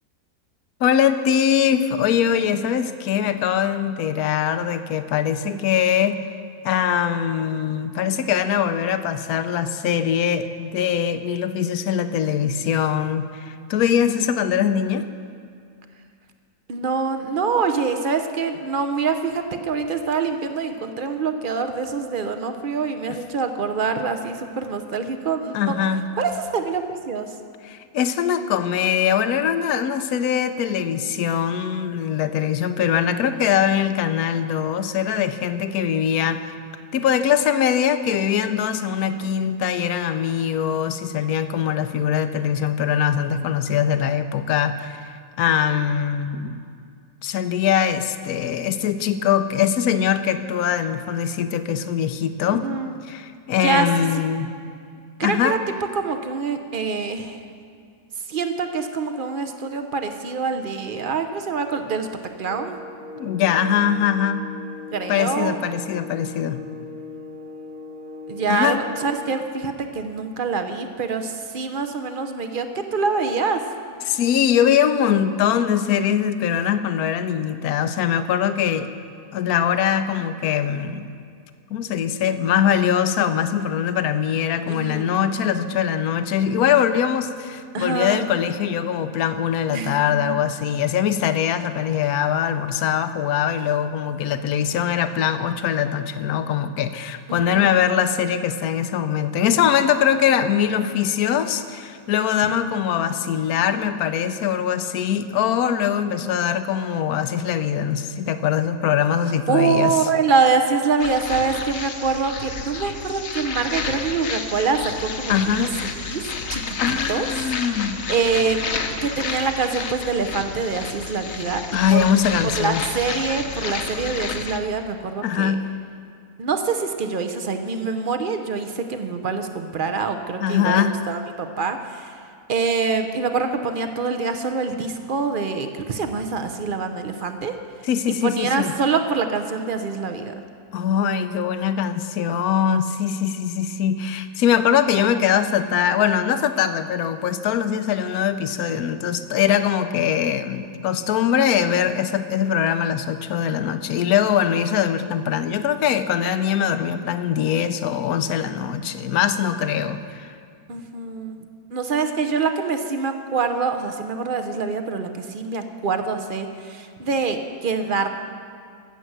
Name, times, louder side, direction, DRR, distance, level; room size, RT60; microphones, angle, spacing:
voice 1, 0.8-6.2 6.6-15.1 25.5-26.0 27.6-36.4 36.9-46.7 47.2-52.7 53.1-54.5 55.2-55.6 63.2-64.5 65.1-66.6 68.5-68.8 74.1-78.9 79.3-81.1 81.7-109.9 115.3-115.7 116.8-118.0 121.7-122.8 123.7-123.8 125.2-125.7 130.4-130.9 137.8-138.7 140.7-160.3, left 9 dB, 80° left, 11 dB, 1.1 m, -22 dB
voice 2, 16.7-25.8 26.2-27.3 39.2-39.4 52.5-53.0 53.6-53.9 55.2-55.6 55.9-57.4 58.3-62.1 62.4-62.8 64.9-65.6 68.3-73.6 84.7-85.1 87.7-88.3 89.7-90.4 97.3-97.8 102.4-102.7 109.5-115.7 116.0-117.3 118.1-118.6 119.0-122.2 122.6-125.6 126.4-137.5 138.1-140.3 160.7-161.4 161.7-168.1, right 5 dB, 50° right, 7 dB, 0.7 m, -25 dB
sound 1, 62.4-69.5, left 3 dB, 65° right, 2.8 m, -38 dB
sound 2, 111.0-124.6, left 5 dB, 55° left, 0.9 m, -30 dB
12.0 x 7.6 x 8.0 m, 2.3 s
omnidirectional pair, 1.6 m